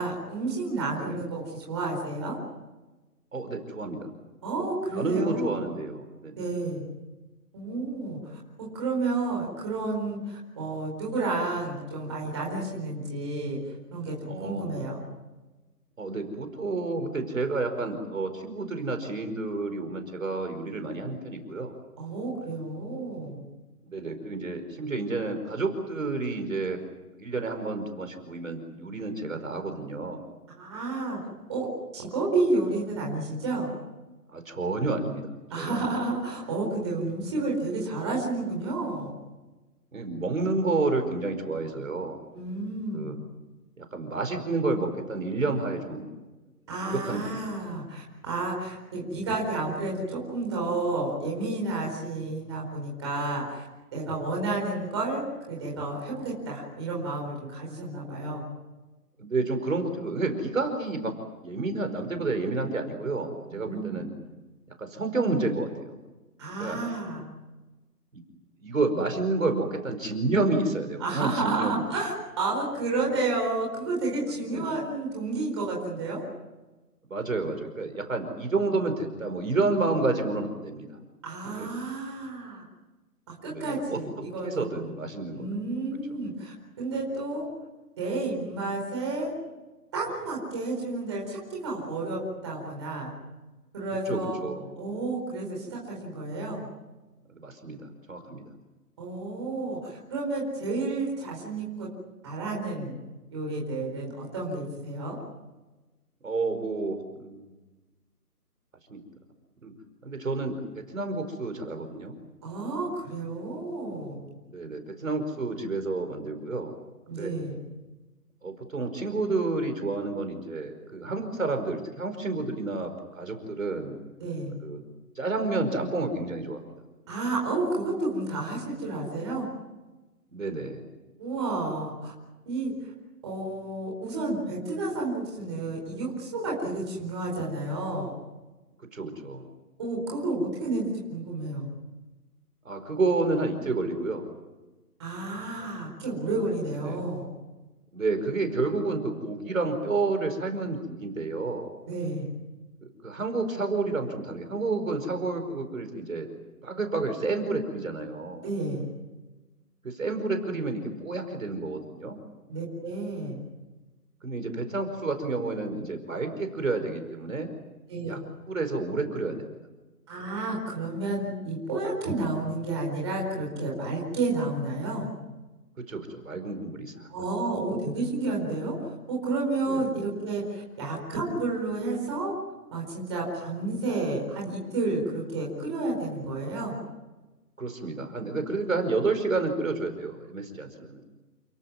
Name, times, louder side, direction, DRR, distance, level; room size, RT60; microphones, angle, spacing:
voice 1, 0.0-2.4 4.4-5.6 6.4-6.8 7.5-8.4 8.7-13.6 13.9-15.0 22.0-23.4 30.6-31.2 31.5-31.7 31.9-33.7 35.5-39.1 42.3-43.2 46.7-53.6 53.9-58.4 63.5-64.0 66.4-67.2 71.0-76.2 81.2-82.6 83.4-84.9 85.3-87.5 88.0-89.3 89.9-93.1 93.7-94.4 94.8-96.7 99.0-101.9 102.2-103.0 103.3-105.2 112.4-114.3 117.1-117.6 124.2-124.6 127.1-129.5 131.2-132.1 132.5-132.9 133.2-138.1 139.8-141.7 145.0-147.3 151.9-152.3 158.4-158.9 162.5-163.4 167.9-168.2 170.1-175.1 177.1-182.3 182.7-186.7, right 2 dB, 15° right, -3 dB, 4.7 m, -31 dB
voice 2, 1.0-1.3 3.3-4.1 4.6-4.7 4.9-6.4 14.3-14.8 16.0-21.7 23.8-26.8 27.2-30.2 34.3-35.8 39.9-42.2 42.9-43.1 43.8-46.1 46.8-47.4 59.2-61.1 61.4-64.1 64.8-65.9 66.6-66.8 68.1-68.2 68.6-71.9 74.5-74.8 77.1-81.0 81.4-81.7 83.5-84.0 84.4-85.5 94.1-94.7 97.3-98.4 106.2-107.5 108.9-109.0 109.6-109.7 110.0-112.2 114.5-116.7 117.1-117.3 118.4-124.0 124.6-124.8 125.1-126.6 130.3-130.8 138.9-139.4 142.6-144.2 146.7-147.0 147.9-151.7 152.8-156.3 156.6-158.5 159.8-162.2 164.2-167.5 168.1-168.2 168.5-169.4 175.8-177.1 179.6-179.8 187.6-191.0, right 3 dB, 55° right, 6 dB, 5.0 m, -30 dB
29.5 x 18.0 x 9.6 m, 1.1 s
hypercardioid pair, 180°, 48 cm